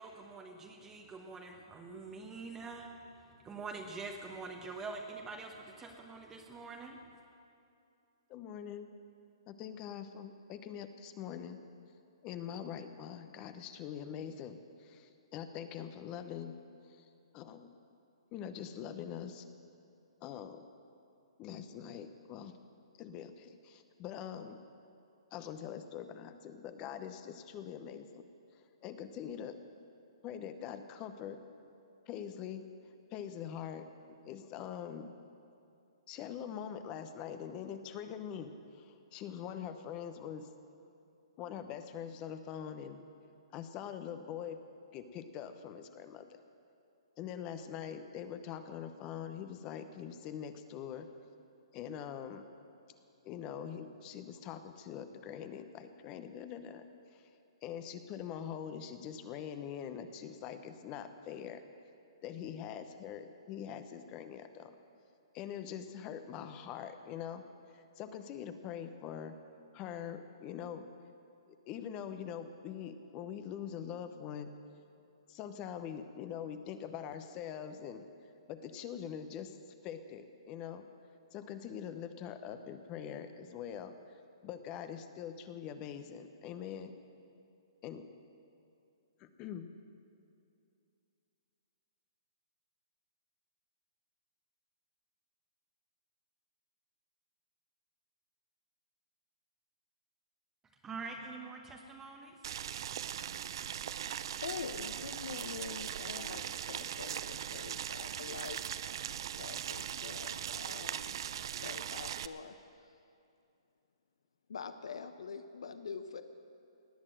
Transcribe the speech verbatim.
Good morning, Gigi. Good morning, Amina. Good morning, Jess. Good morning, Joella. Anybody else with the testimony this morning? Good morning. I thank God for waking me up this morning in my right mind. God is truly amazing. And I thank him for loving, um, you know, just loving us um, last night. Well, it'll be okay. But um, I was going to tell that story, but I don't have to. But God is just truly amazing. And continue to pray that God comfort Paisley, Paisley Heart. It's, um, she had a little moment last night and then it triggered me. She was, one of her friends was, one of her best friends was on the phone and I saw the little boy get picked up from his grandmother. And then last night they were talking on the phone. He was like, he was sitting next to her and, um, you know, he, she was talking to the granny, like, granny, da, da, da. And she put him on hold and she just ran in and she was like, it's not fair that he has her, he has his granny, I don't. And it just hurt my heart, you know? So continue to pray for her, you know, even though, you know, we, when we lose a loved one, sometimes we, you know, we think about ourselves and, but the children are just affected, you know? So continue to lift her up in prayer as well. But God is still truly amazing. Amen. And All right, any more testimonies? Oh, my family, my new family.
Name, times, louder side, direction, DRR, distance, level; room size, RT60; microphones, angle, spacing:
voice 1, 0.0-7.0 100.8-102.4, right 4 dB, 15° right, 2 dB, 1.1 m, -45 dB
voice 2, 8.3-8.9 9.5-11.6 12.2-16.6 16.9-17.0 17.3-17.7 18.3-19.5 20.2-20.6 21.4-22.6 23.0-24.6 25.3-28.2 28.8-29.6 30.2-31.4 32.1-32.7 33.1-33.9 34.2-35.1 36.1-40.5 41.4-43.0 43.5-44.6 44.9-46.4 47.2-51.1 51.7-52.5 53.2-56.8 57.1-57.2 57.6-61.6 62.2-64.7 65.3-67.4 67.7-69.4 69.7-70.9 71.5-74.5 75.3-78.1 78.5-79.6 79.8-80.8 81.3-83.9 84.4-86.9 87.8-88.1 89.2-89.7, left 8 dB, 30° left, 9 dB, 0.8 m, -43 dB
Boiling, 102.4-112.3, right 9 dB, 55° right, 0.5 m, -40 dB
voice 3, 103.9-108.6 109.4-111.2 111.6-112.6 114.5-116.2, left 5 dB, 80° left, 9 dB, 0.9 m, -45 dB
18.5 x 9.7 x 7.7 m, 2.6 s
hypercardioid pair, 145°, 3 cm